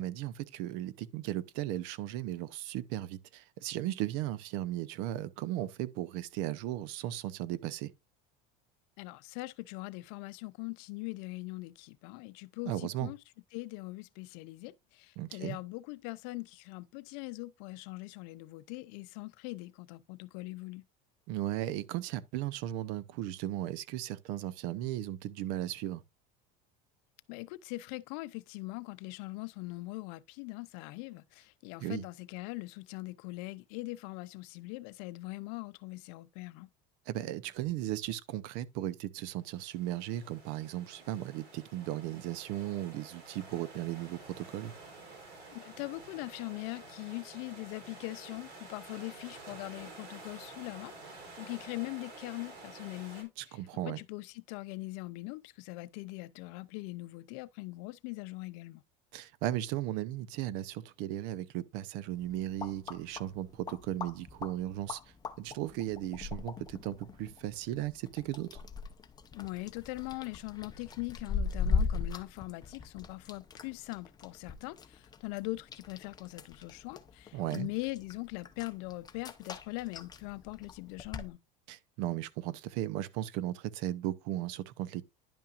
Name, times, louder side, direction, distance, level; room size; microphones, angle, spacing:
voice 1, 0.0-7.9 12.7-13.1 15.2-15.6 21.3-26.0 31.8-32.0 37.1-44.7 53.4-54.0 59.1-65.0 65.4-68.6 77.3-77.7 81.7-85.1, right 13 dB, 65° right, 0.7 m, -36 dB
voice 2, 9.0-13.2 13.5-20.8 27.3-36.7 45.5-53.6 53.9-58.8 69.3-81.4, left 22 dB, 65° left, 0.6 m, -41 dB
sound 1, 39.5-53.2, right 3 dB, 50° right, 3.8 m, -50 dB
sound 2, 62.1-81.3, left 5 dB, 20° left, 0.7 m, -40 dB
10.5 x 5.6 x 2.5 m
supercardioid pair, 130°, 21 cm